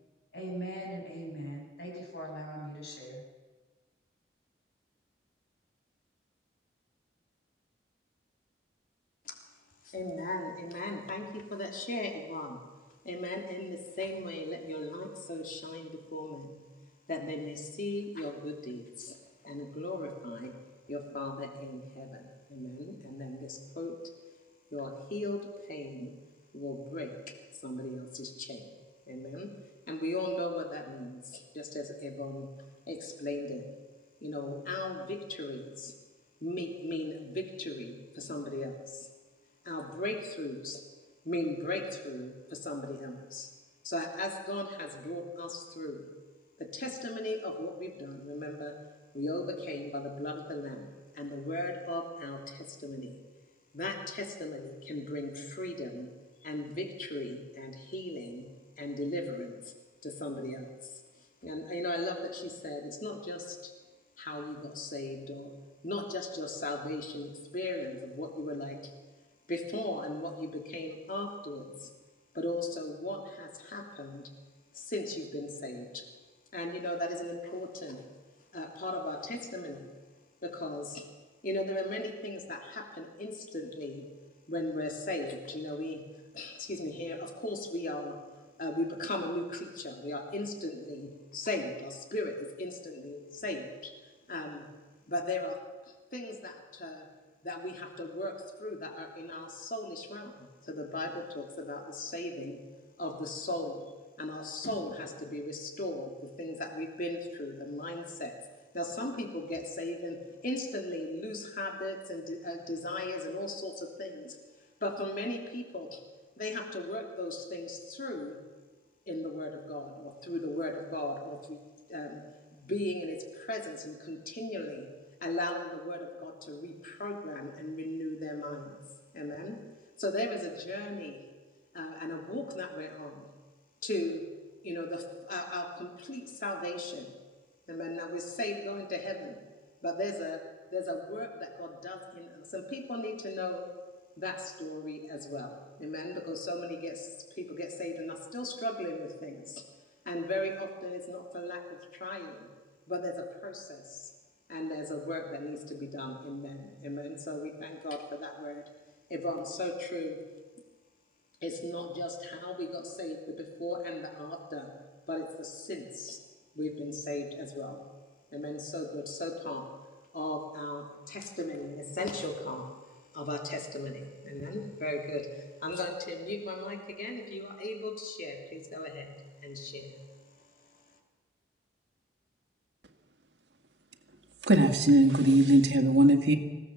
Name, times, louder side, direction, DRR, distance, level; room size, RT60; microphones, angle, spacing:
voice 1, 0.3-3.2, right 1 dB, 70° left, 0 dB, 7.3 m, -40 dB
voice 2, 9.8-12.6 13.0-16.7 17.1-20.6 20.9-24.0 24.7-26.1 26.5-28.7 29.1-29.5 29.9-32.5 32.9-33.7 34.2-35.9 36.4-39.1 39.6-40.8 41.2-43.5 43.8-46.1 46.6-48.8 49.1-53.2 53.7-56.1 56.4-59.7 60.0-63.7 64.2-65.5 65.8-68.9 69.5-71.9 72.3-74.3 74.7-76.1 76.5-78.1 78.5-79.9 80.4-81.1 81.4-84.1 84.5-88.2 88.6-93.9 94.3-94.7 95.1-95.6 95.9-97.1 97.4-102.6 103.0-103.9 104.2-108.4 108.7-114.4 114.8-116.0 116.4-118.5 119.1-121.6 121.9-122.2 122.5-124.9 125.2-128.8 129.1-129.6 130.0-131.2 131.7-133.3 133.8-134.3 134.6-137.1 137.7-139.4 139.8-140.4 140.7-143.7 144.2-149.6 150.0-152.5 152.9-154.1 154.5-158.7 159.1-160.2 161.4-164.8 165.1-166.2 166.5-167.9 168.3-169.7 170.1-181.0, left 1 dB, 50° left, 3 dB, 3.3 m, -37 dB
voice 3, 184.5-186.4, right 1 dB, 80° right, 7 dB, 2.0 m, -21 dB
26.0 x 17.5 x 7.6 m, 1.3 s
head